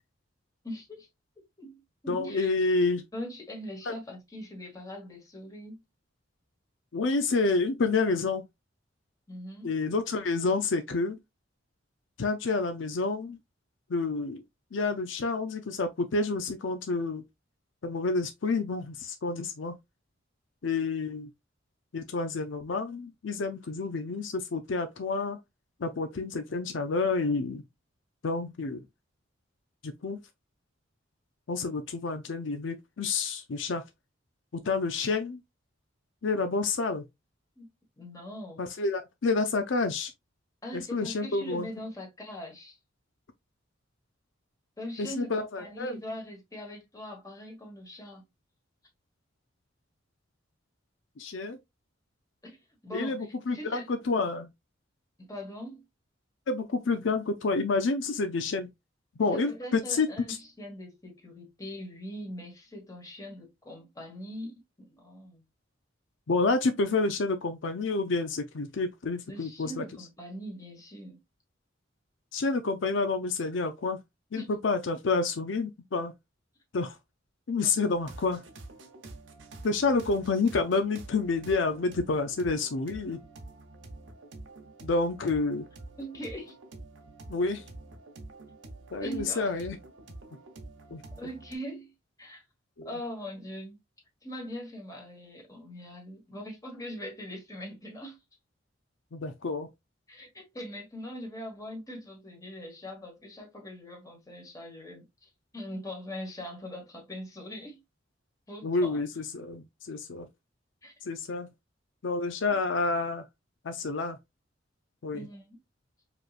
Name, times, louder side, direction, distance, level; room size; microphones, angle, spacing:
voice 1, 0.6-1.1 1.6-2.5 3.1-5.8 9.3-9.7 37.6-37.7 38.0-38.6 40.6-42.8 44.8-48.3 52.4-53.3 53.5-53.9 55.2-55.8 59.2-65.4 69.3-71.2 74.3-74.5 86.0-86.6 89.0-89.5 91.2-91.9 92.2-92.4 92.8-93.8 94.2-98.2 100.1-107.8 108.5-109.0 110.8-110.9 115.1-115.6, equal, 20° left, 1.6 m, -41 dB
voice 2, 2.1-3.0 3.9-4.0 6.9-8.5 9.6-11.2 12.2-13.4 13.9-14.4 14.7-17.2 17.8-19.8 20.6-21.3 21.9-25.4 25.8-27.6 28.2-28.8 29.8-30.2 31.5-33.8 34.5-35.4 36.2-37.0 38.6-40.1 40.7-41.7 45.0-46.0 51.2-51.6 52.9-54.5 56.5-58.7 59.2-60.4 66.3-69.8 72.3-74.0 74.3-76.1 76.7-77.0 77.5-78.4 79.6-83.2 84.8-85.7 87.3-87.6 88.9-89.8 90.9-91.0 92.8-92.9 99.1-99.7 108.6-110.3 111.1-111.5 112.0-113.2 113.6-114.2 115.0-115.3, left 3 dB, 75° left, 0.5 m, -29 dB
sound 1, 77.9-91.6, right 2 dB, 70° right, 0.8 m, -47 dB
4.9 x 3.0 x 2.4 m
head